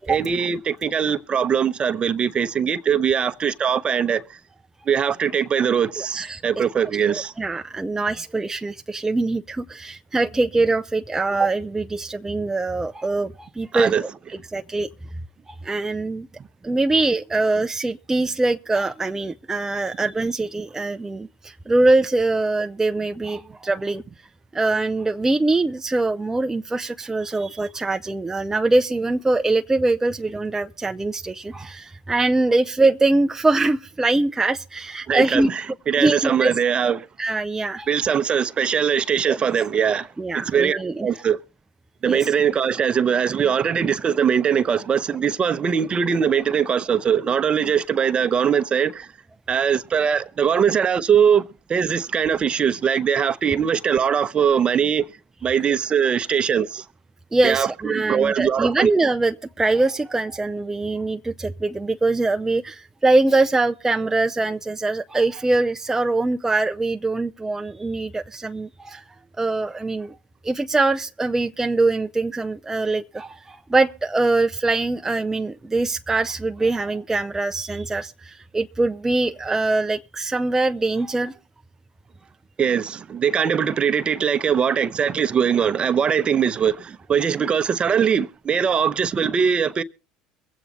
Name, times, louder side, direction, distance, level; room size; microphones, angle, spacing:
voice 1, 0.1-4.4 4.9-7.3 13.7-14.0 35.1-37.1 37.9-40.1 40.3-41.4 42.0-49.1 49.5-55.1 55.4-56.8 57.4-58.9 82.6-89.8, right 7 dB, 35° right, 0.9 m, -21 dB
voice 2, 6.0-6.4 7.1-14.1 14.5-14.9 15.5-16.3 16.6-24.0 24.5-35.5 36.0-36.5 37.2-37.9 39.3-39.4 40.2-41.1 42.1-42.3 57.3-69.1 69.4-70.1 70.4-81.3, right 2 dB, 15° right, 0.5 m, -23 dB
23.0 x 8.4 x 4.0 m
hypercardioid pair, 80°, 3 cm